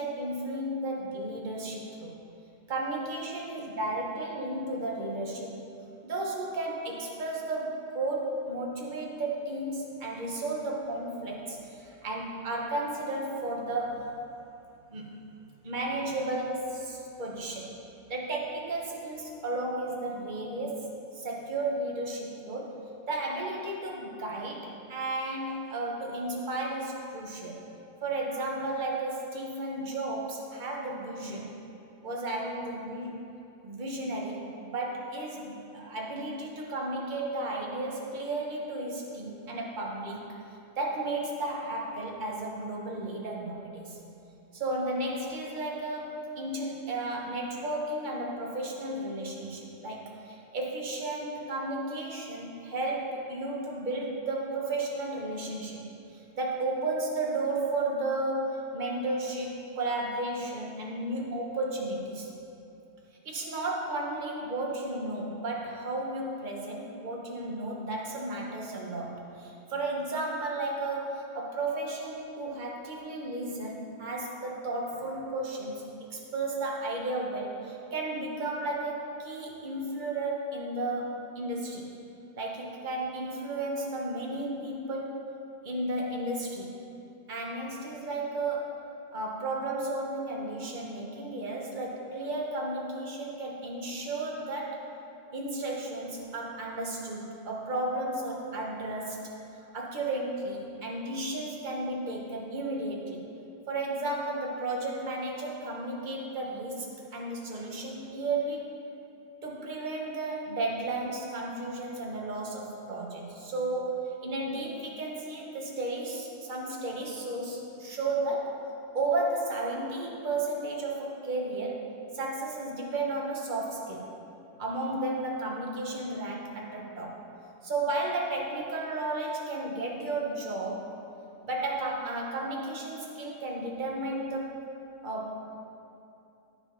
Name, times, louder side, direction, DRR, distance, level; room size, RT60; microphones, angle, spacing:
voice 1, 0.0-2.2 2.7-5.6 6.0-14.2 14.9-15.1 15.6-17.7 18.1-22.7 23.1-27.6 28.0-31.5 32.0-33.2 33.6-40.4 40.7-44.0 44.5-55.8 56.1-62.3 63.2-75.8 76.1-81.9 82.3-85.3 85.6-86.8 87.3-88.8 89.1-94.9 95.3-103.2 103.7-106.9 107.1-108.7 109.4-118.6 118.9-121.8 122.1-124.1 124.6-127.2 127.6-130.9 131.4-134.6 135.0-135.4, right 2 dB, 30° right, -2 dB, 1.2 m, -33 dB
10.0 x 6.5 x 5.2 m, 2.8 s
omnidirectional pair, 1.9 m